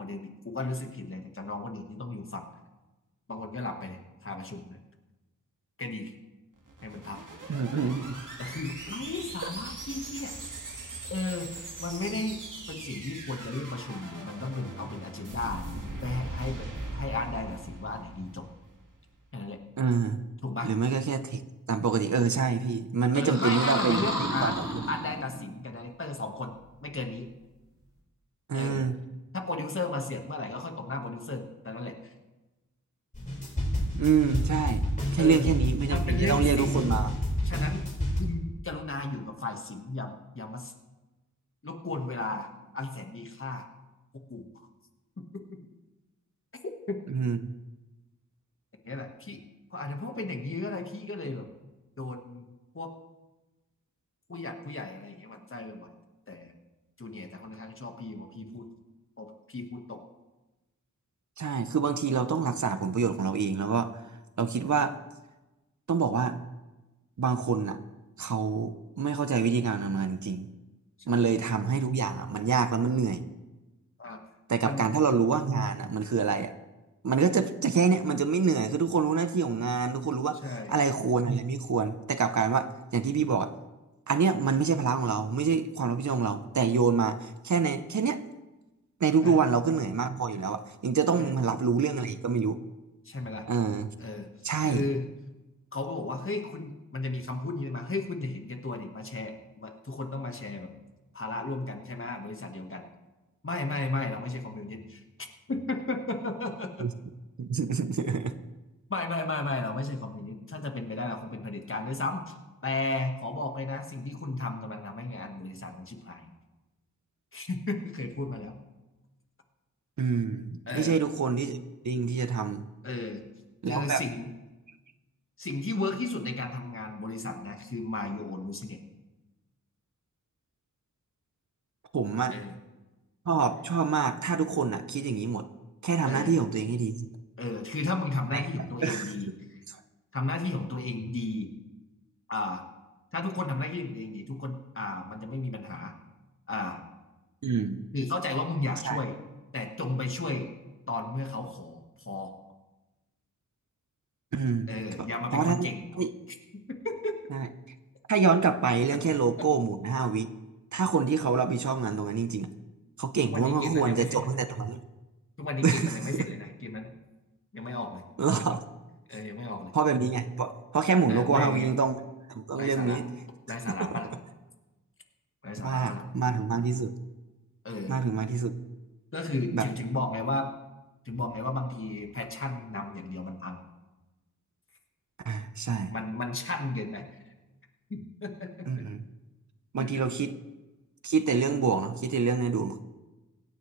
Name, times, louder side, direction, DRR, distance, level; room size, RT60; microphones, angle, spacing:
voice 1, 0.0-2.5 3.3-4.8 5.8-6.1 6.8-7.9 8.4-10.3 11.1-12.4 12.7-16.7 16.9-18.5 19.3-19.6 20.4-20.7 23.1-24.5 24.9-26.5 26.8-27.3 28.5-28.8 29.3-32.1 35.2-35.5 35.9-36.9 37.4-37.9 38.1-40.7 41.6-42.5 42.7-43.7 44.1-44.4 45.2-45.6 48.8-49.4 49.7-51.5 52.0-52.9 54.3-55.9 56.3-56.5 57.0-58.7 59.2-60.0 71.1-71.4 74.0-74.2 74.6-74.9 80.4-80.8 89.2-89.5 91.2-91.4 93.0-93.5 94.0-94.3 94.6-95.1 95.7-100.7 101.1-102.9 103.4-106.8 108.9-112.3 112.6-116.3 117.3-118.5 120.7-121.0 122.8-123.2 123.7-124.3 125.4-128.8 132.3-132.5 136.0-136.4 137.4-139.6 140.1-141.5 142.3-142.6 143.1-145.9 146.5-146.8 147.9-149.2 149.5-150.5 150.9-152.3 154.7-155.8 156.5-157.2 163.2-164.3 165.4-166.9 167.5-168.0 169.1-169.7 171.1-171.7 172.5-173.0 173.5-174.1 175.4-176.0 177.6-178.0 179.1-180.5 181.0-183.6 185.9-187.0 187.9-188.8 189.8-190.3, left 2 dB, 45° left, 5 dB, 1.5 m, -34 dB
sound 1, 6.6-18.9, right 2 dB, 90° right, 2.0 m, -41 dB
voice 2, 7.5-8.2 19.8-20.2 20.6-21.4 21.7-24.6 28.5-29.0 33.9-34.9 35.1-37.1 47.1-47.4 61.4-64.0 64.4-65.0 65.9-66.4 67.2-67.8 68.2-70.5 71.1-73.2 74.5-76.5 77.0-80.4 80.7-83.5 84.1-88.2 89.0-92.6 93.5-93.9 94.4-94.9 106.8-106.9 107.4-108.3 120.0-121.6 121.8-122.6 123.6-124.0 131.9-132.3 133.3-135.5 135.8-137.1 138.3-138.4 138.8-139.1 147.4-147.8 148.8-149.0 154.3-154.7 155.0-155.1 155.3-155.7 156.0-156.1 157.3-157.5 158.1-160.3 160.7-162.5 163.0-164.8 165.6-166.2 168.2-168.6 169.7-172.0 172.3-173.0 173.8-173.9 175.6-176.9 177.9-178.6 179.5-179.7 185.3-185.9 188.7-189.0 189.7-190.3 191.0-192.8, right 5 dB, 65° right, 11 dB, 0.8 m, -26 dB
sound 2, 23.2-25.5, equal, 10° right, 4.2 m, -33 dB
sound 3, 33.1-38.2, left 1 dB, 25° left, 5.0 m, -28 dB
25.0 x 9.3 x 3.2 m, 1.1 s
wide cardioid pair, 80°, 31 cm